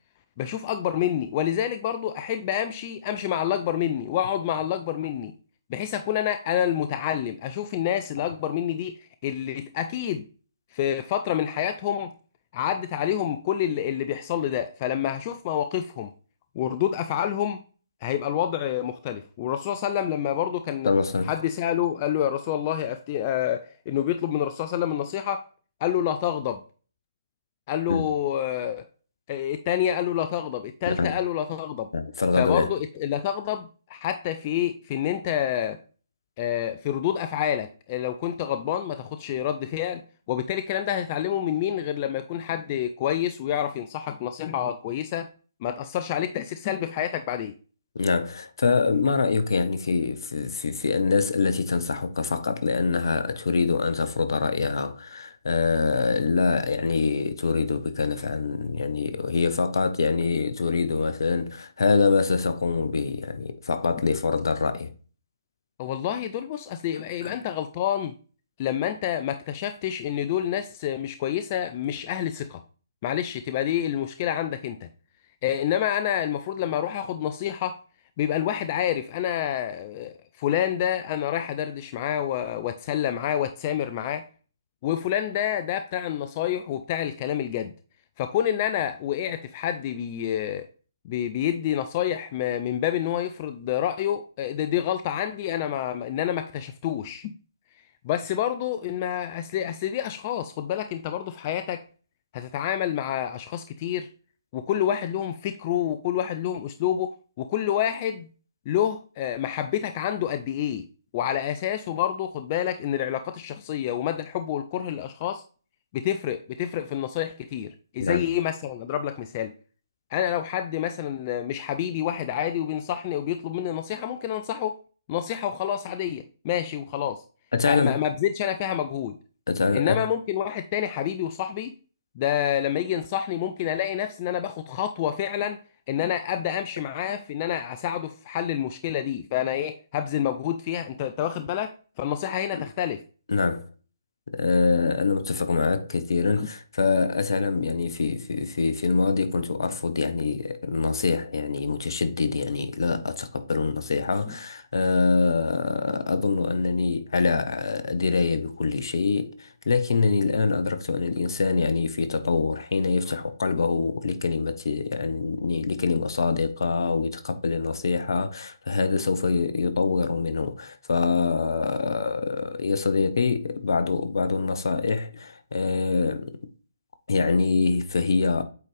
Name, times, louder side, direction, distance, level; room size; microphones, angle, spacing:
voice 1, 0.4-5.3 5.7-8.9 9.2-10.3 10.7-12.1 12.5-16.1 16.6-17.6 18.0-20.9 21.3-25.4 25.8-26.6 27.7-28.9 29.3-31.9 32.4-35.8 36.4-40.0 40.3-45.3 45.6-47.5 65.8-68.1 68.6-72.6 73.0-74.9 75.4-77.8 78.2-84.2 84.8-87.7 88.2-90.7 91.0-97.3 98.0-101.8 102.3-104.1 104.5-108.3 108.7-110.9 111.1-115.4 115.9-119.5 120.1-124.8 125.1-127.2 127.7-129.2 129.7-131.7 132.2-135.6 135.9-141.7 142.0-143.0 154.3-154.4, left 10 dB, 30° left, 0.4 m, -28 dB
voice 2, 20.8-21.3 27.9-28.0 30.9-31.1 31.9-32.7 47.9-64.9 67.2-67.3 118.0-118.2 127.5-128.0 129.5-130.0 142.5-142.7 143.3-143.7 144.3-176.4 177.1-178.4, left 4 dB, 65° left, 0.9 m, -24 dB
8.3 x 4.1 x 3.3 m
figure-of-eight pair, 140°, 2 cm